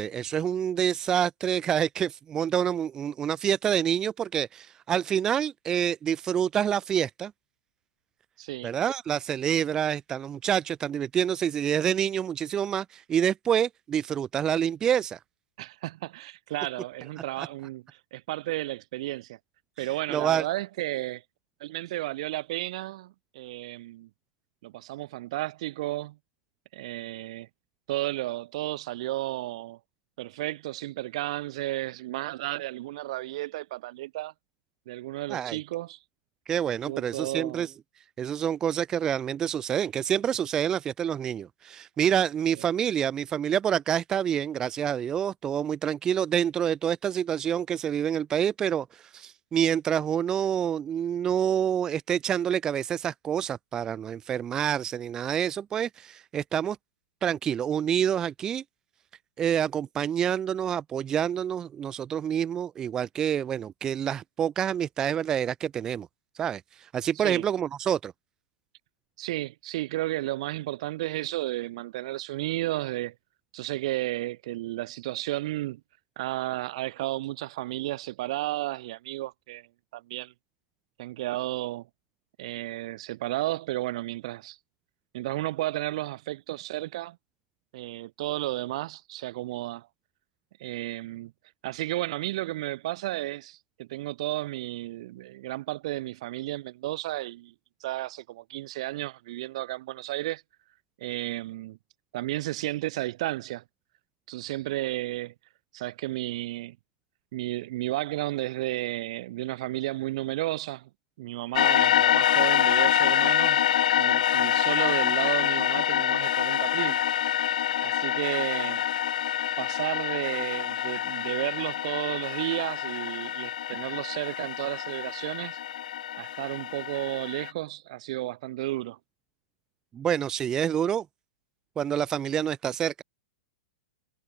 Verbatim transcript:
Eso es un desastre cada vez que monta una, una fiesta de niños, porque al final eh, disfrutas la fiesta, sí, ¿verdad? La celebras, están los muchachos, están divirtiéndose, y si es de niños, muchísimo más, y después disfrutas la limpieza. Claro, es, un un, es parte de la experiencia. Pero bueno, no la va... verdad es que realmente valió la pena, eh, lo pasamos fantástico, eh, todo, lo, todo salió perfecto, sin percances, más allá de alguna rabieta y pataleta de alguno de los Ay, chicos. Qué bueno, pero eso todo... siempre, eso son cosas que realmente suceden, que siempre suceden en la fiesta de los niños. Mira, mi familia, mi familia por acá está bien, gracias a Dios, todo muy tranquilo dentro de toda esta situación que se vive en el país, pero mientras uno no esté echándole cabeza a esas cosas para no enfermarse ni nada de eso, pues estamos tranquilos, unidos aquí, eh, acompañándonos, apoyándonos nosotros mismos, igual que, bueno, que las pocas amistades verdaderas que tenemos, ¿sabes? Así, por sí. ejemplo, como nosotros. Sí, sí, creo que lo más importante es eso de mantenerse unidos. De, yo sé que, que la situación ha, ha dejado muchas familias separadas y amigos que también que han quedado eh, separados, pero bueno, mientras, mientras uno pueda tener los afectos cerca, eh, todo lo demás se acomoda. Eh, así que bueno, a mí lo que me pasa es que tengo toda mi, gran parte de mi familia en Mendoza y ya hace como quince años viviendo acá en Buenos Aires, eh, también se siente esa distancia. Entonces siempre, sabes que mi, mi, mi background es de, de una familia muy numerosa. Mi mamá es la más joven de dos hermanos y, y solo del lado de mi mamá tengo más de cuarenta primos. Así que pasar de, de, de verlos todos los días y, y tenerlos cerca en todas las celebraciones a estar un poco lejos ha sido bastante duro. Bueno, sí, es duro cuando la familia no está cerca.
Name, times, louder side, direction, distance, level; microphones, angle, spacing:
voice 1, 0.0-7.3 8.6-15.2 17.4-17.5 19.8-20.5 35.3-35.6 36.5-37.7 38.2-56.8 57.2-58.6 59.4-66.1 66.3-68.1 129.9-131.1 131.8-133.0, right 9 dB, 15° right, 0.5 m, -27 dB
voice 2, 8.4-8.7 15.6-17.8 18.1-19.4 19.8-21.2 21.6-24.1 24.6-26.2 26.7-27.5 27.9-29.8 30.2-34.3 34.9-36.0 36.9-37.7 42.5-42.6 67.2-67.5 69.2-73.1 73.5-75.8 76.2-79.7 79.9-80.3 81.0-81.9 82.4-84.6 85.1-87.2 87.7-89.9 90.6-91.3 91.6-97.5 97.8-100.4 101.0-101.8 102.1-103.6 104.3-105.3 105.7-106.8 107.3-110.9 111.2-113.7 114.0-117.0 117.8-118.8 119.6-125.6 126.2-129.0, right 17 dB, 50° right, 1.2 m, -33 dB
sound 1, 111.5-127.5, left 11 dB, 75° left, 0.5 m, -26 dB
supercardioid pair, 165°, 4 cm